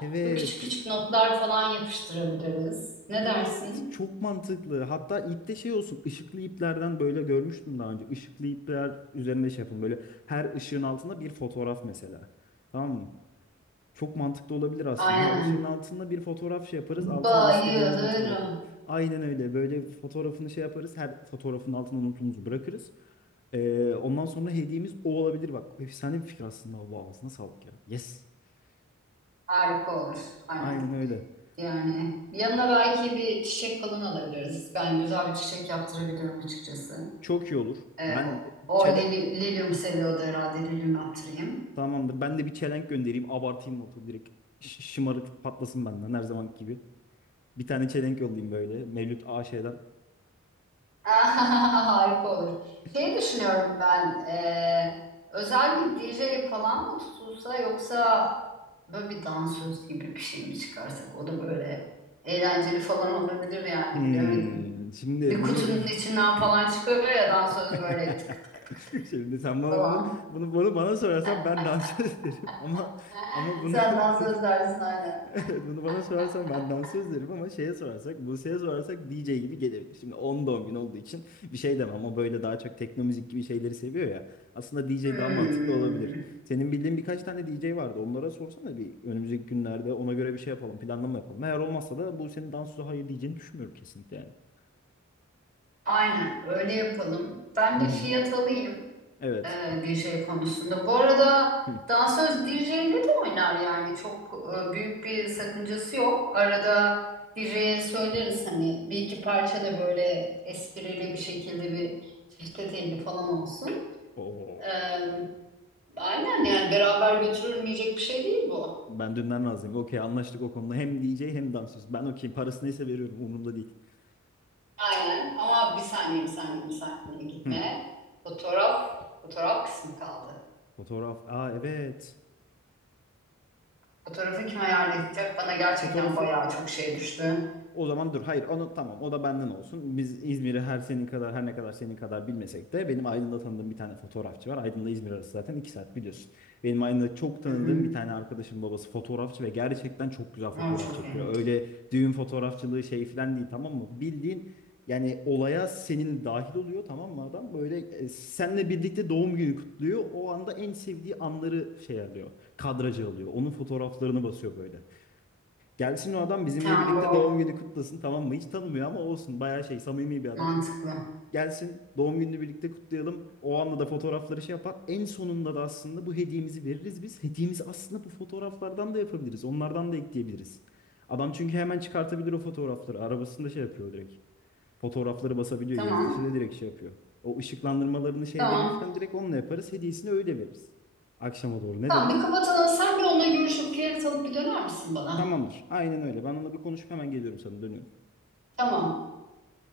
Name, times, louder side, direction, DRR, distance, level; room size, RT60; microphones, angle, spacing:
voice 1, 0.0-0.5 3.2-3.6 3.9-12.3 12.7-13.1 14.0-18.4 18.9-21.1 21.4-22.9 23.5-27.5 27.9-28.2 30.6-31.2 37.2-37.8 38.1-38.4 38.8-39.0 41.8-44.2 44.6-46.8 47.6-49.8 63.9-65.9 66.4-66.5 67.7-68.3 68.8-70.0 70.3-74.3 75.3-84.2 84.5-86.1 86.5-94.3 97.8-98.1 99.2-99.5 101.7-101.8 114.2-114.6 118.9-123.7 127.4-127.6 130.9-132.1 135.9-136.3 137.7-154.4 154.9-162.3 162.6-164.8 165.8-170.5 171.3-180.6 181.1-184.1 184.8-186.9 187.2-190.5 191.2-192.1 195.2-197.8, left 3 dB, 40° left, 9 dB, 0.4 m, -31 dB
voice 2, 0.8-2.7 3.1-3.8 15.0-15.5 17.0-18.5 29.5-30.8 31.6-37.0 38.0-38.3 38.7-41.6 51.0-52.5 52.9-54.9 55.3-58.3 58.9-61.8 62.2-64.6 65.3-68.1 69.7-70.0 71.2-71.3 73.1-75.2 85.0-86.2 95.8-98.8 99.4-101.5 101.9-107.0 107.4-111.9 112.4-113.8 114.6-115.3 115.9-118.7 124.8-127.8 128.4-128.8 129.3-130.3 134.1-137.4 147.5-147.9 150.5-151.2 166.6-167.2 170.4-171.0 185.8-186.1 188.4-188.7 191.9-195.2 198.6-198.9, right 1 dB, 40° right, -1 dB, 3.1 m, -27 dB
10.0 x 6.4 x 8.4 m, 1.0 s
head